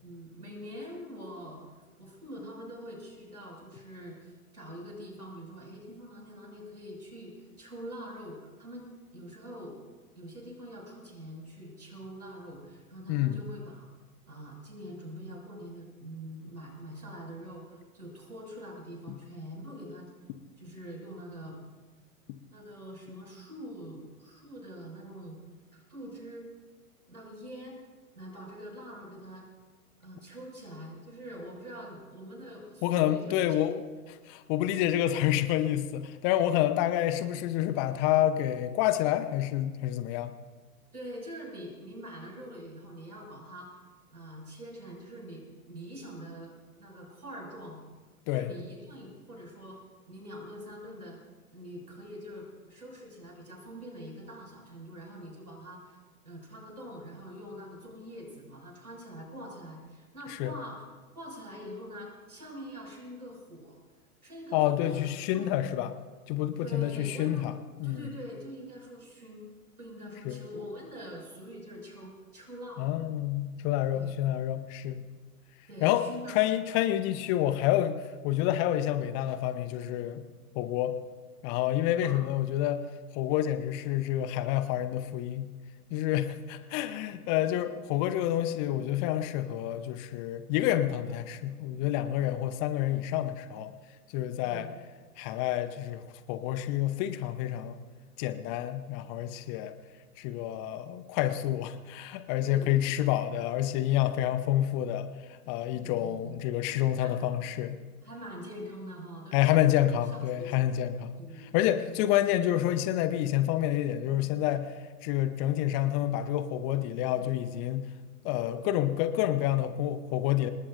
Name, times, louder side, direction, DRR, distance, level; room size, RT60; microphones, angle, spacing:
voice 1, 0.0-1.6 2.0-9.8 10.2-13.9 14.3-20.1 20.6-21.6 22.5-25.4 25.7-26.5 27.1-27.9 28.2-29.5 30.0-33.6 40.9-43.8 44.1-46.5 46.8-47.8 48.3-49.8 50.1-51.2 51.5-56.0 56.2-60.8 61.1-63.8 64.2-65.1 65.3-65.5 66.6-67.5 67.8-69.5 69.8-73.0 73.9-74.1 75.7-76.4 82.0-82.2 94.4-94.7 102.4-102.8 105.7-106.4 107.0-107.2 108.0-109.5 109.8-110.6 111.2-111.5 111.9-112.0, equal, 80° right, -1 dB, 6.3 m, -44 dB
voice 2, 13.1-13.4 19.1-19.2 32.8-40.3 48.3-48.5 60.3-60.5 64.5-65.9 66.3-67.5 67.8-68.1 70.2-70.4 72.8-75.0 75.8-80.2 80.5-81.0 81.4-82.8 83.1-85.5 85.9-93.7 94.1-94.7 95.2-97.8 98.2-99.7 100.2-107.8 109.3-114.7 115.0-117.9 118.2-120.5, left 12 dB, 30° left, 11 dB, 0.9 m, -28 dB
26.0 x 20.0 x 2.6 m, 1.3 s
figure-of-eight pair, 100°, 45 cm